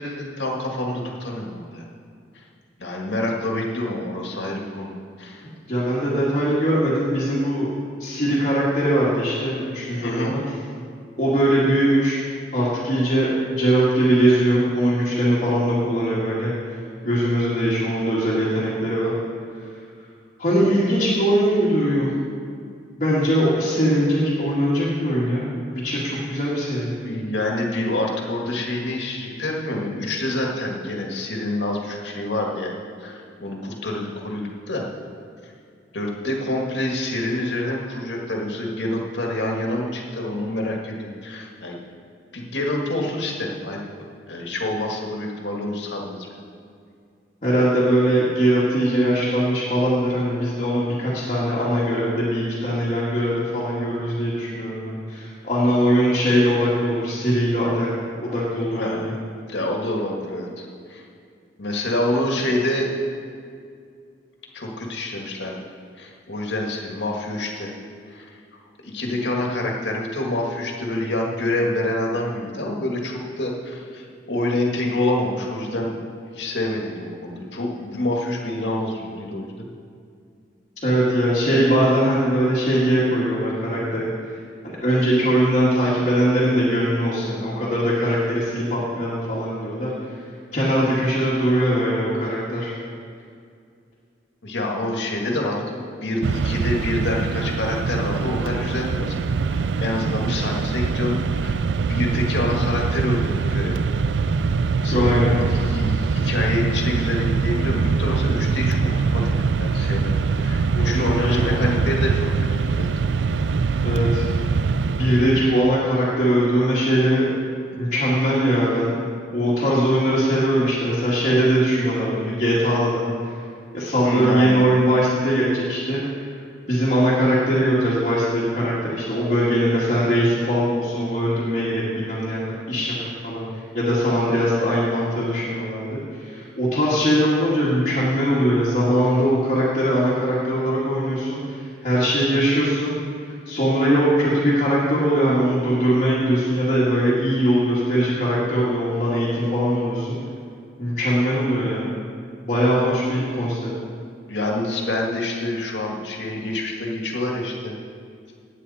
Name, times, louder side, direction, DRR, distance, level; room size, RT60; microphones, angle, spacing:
voice 1, 0.0-1.9 2.3-2.4 2.8-5.4 10.0-10.4 27.0-34.8 35.9-41.8 42.3-46.3 58.7-59.2 59.5-61.0 61.6-62.9 64.5-65.6 66.0-67.7 68.1-68.4 68.8-75.9 76.3-79.7 87.5-87.6 94.4-99.2 99.5-101.6 101.9-103.8 104.8-112.9 113.7-113.8 124.0-124.6 154.3-157.7, left 1 dB, 85° left, 0 dB, 1.9 m, -27 dB
voice 2, 5.7-7.7 8.0-10.4 11.2-12.2 12.5-16.5 17.0-19.1 20.4-22.1 23.0-25.5 25.8-26.9 47.4-57.9 58.2-59.1 80.8-84.1 84.6-89.9 90.5-92.7 104.9-105.4 110.8-111.9 113.8-114.2 115.0-117.3 117.8-118.9 119.3-123.0 123.7-126.0 126.7-132.4 132.7-132.9 133.2-133.5 133.7-141.6 141.8-142.9 143.5-150.2 150.8-151.9 152.4-153.7, equal, 45° left, -8 dB, 2.2 m, -21 dB
Mechanisms, 96.2-115.7, right 4 dB, 85° right, 0.4 m, -23 dB
18.0 x 8.9 x 4.3 m, 2.3 s
head